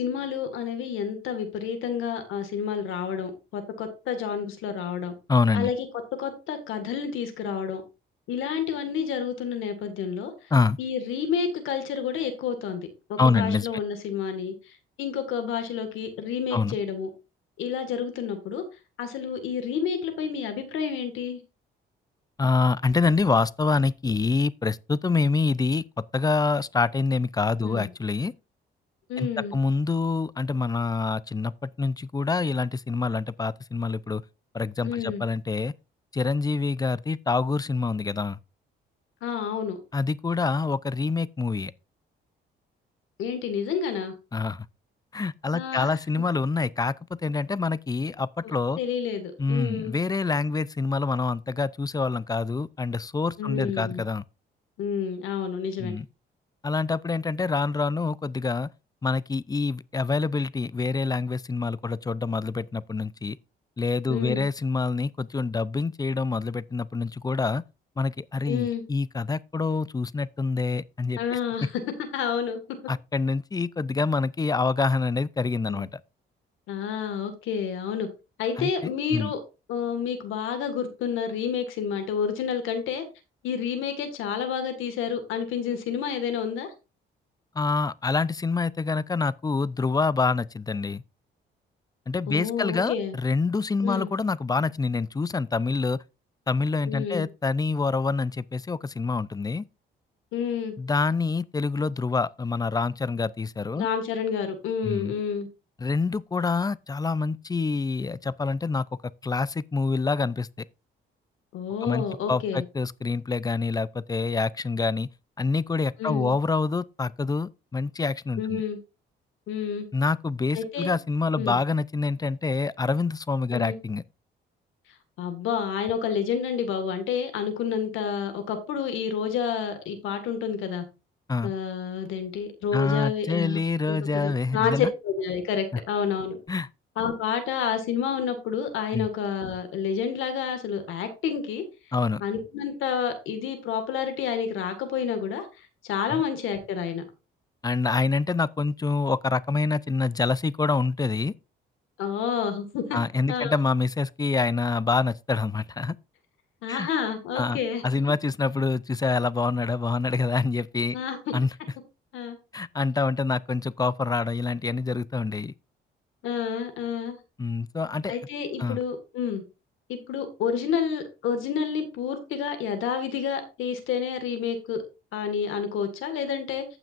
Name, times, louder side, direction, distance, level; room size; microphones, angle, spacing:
voice 1, 0.0-5.1 5.5-5.9 6.2-7.8 8.3-10.3 10.8-14.5 15.0-17.1 17.6-18.6 19.0-21.4 27.6-27.9 29.1-29.5 34.8-35.2 39.2-39.8 43.2-44.1 45.5-45.9 48.8-49.9 53.4-54.0 54.8-55.9 64.1-64.4 68.5-68.8 71.2-71.7 72.1-72.6 75.7-75.8 76.7-78.1 78.4-79.4 79.7-83.0 83.4-86.7 92.3-93.2 93.8-94.1 96.9-97.3 100.3-100.7 103.8-105.5 111.5-112.6 116.0-116.3 118.4-118.8 119.5-119.9 120.5-120.9 121.4-121.6 123.5-123.8 125.2-130.8 131.4-133.6 133.9-136.4 137.0-141.6 142.2-145.5 145.8-147.0 152.0-153.0 153.3-153.5 156.6-157.8 160.9-161.2 162.1-162.4 166.2-167.2 168.1-169.4 169.9-174.8 175.1-176.6, left 7 dB, 90° left, 1.9 m, -29 dB
voice 2, 5.3-5.7 10.5-10.8 13.2-13.7 16.5-16.8 22.4-25.8 26.1-28.3 29.2-34.2 34.5-35.7 36.1-38.4 39.9-41.7 44.3-44.7 45.1-47.0 47.2-48.8 49.4-54.2 55.8-56.1 56.6-58.7 59.0-63.4 63.8-67.6 68.0-71.2 72.9-76.0 78.6-79.3 87.6-91.0 92.1-96.0 96.5-99.7 100.8-103.9 104.8-105.1 105.8-108.9 109.2-110.5 111.8-115.1 115.4-118.6 119.9-124.0 131.3-131.5 132.7-134.9 136.5-136.7 138.9-139.1 141.9-142.2 146.1-146.2 147.6-151.3 152.9-155.9 156.7-156.9 157.4-161.0 161.3-161.5 162.5-165.5 167.4-168.2 168.6-168.8, left 4 dB, 20° left, 0.5 m, -26 dB
15.0 x 5.9 x 2.5 m
cardioid pair, 90°, 20 cm